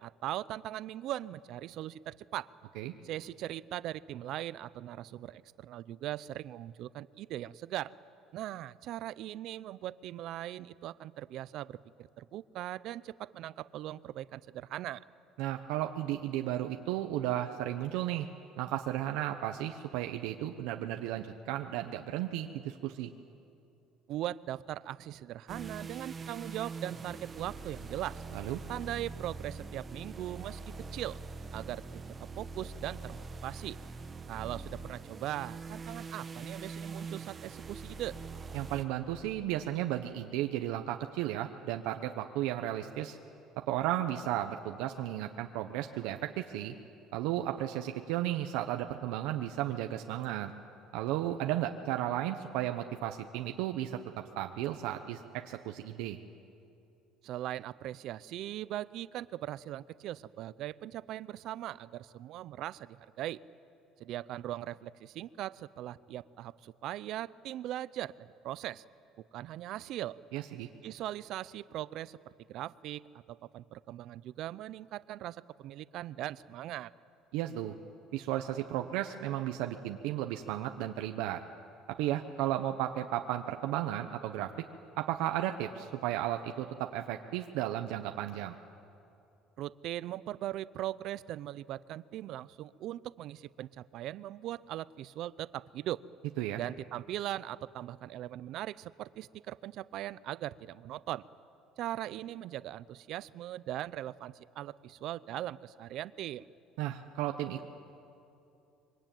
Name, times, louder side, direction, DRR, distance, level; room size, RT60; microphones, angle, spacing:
voice 1, 0.0-2.5 3.0-7.9 8.3-15.0 24.1-28.2 28.7-30.6 30.9-31.2 31.5-33.8 34.3-38.2 57.2-63.4 64.0-68.8 69.3-70.2 70.8-72.2 72.5-73.0 73.3-76.9 89.6-96.0 96.6-101.2 101.8-106.5, right 13 dB, 50° right, 18 dB, 0.5 m, -40 dB
voice 2, 15.4-18.3 18.6-23.1 28.3-28.6 38.5-43.2 43.7-46.7 47.1-50.5 50.9-54.0 54.4-56.2 70.3-70.7 77.3-77.7 78.1-81.4 82.0-84.5 85.0-88.5 96.4-96.6 106.8-107.7, right 13 dB, 90° right, 5 dB, 1.0 m, -34 dB
sound 1, 25.5-38.8, right 4 dB, 20° right, 1.1 m, -43 dB
25.5 x 23.5 x 9.2 m, 2.8 s
cardioid pair, 175°, 0 cm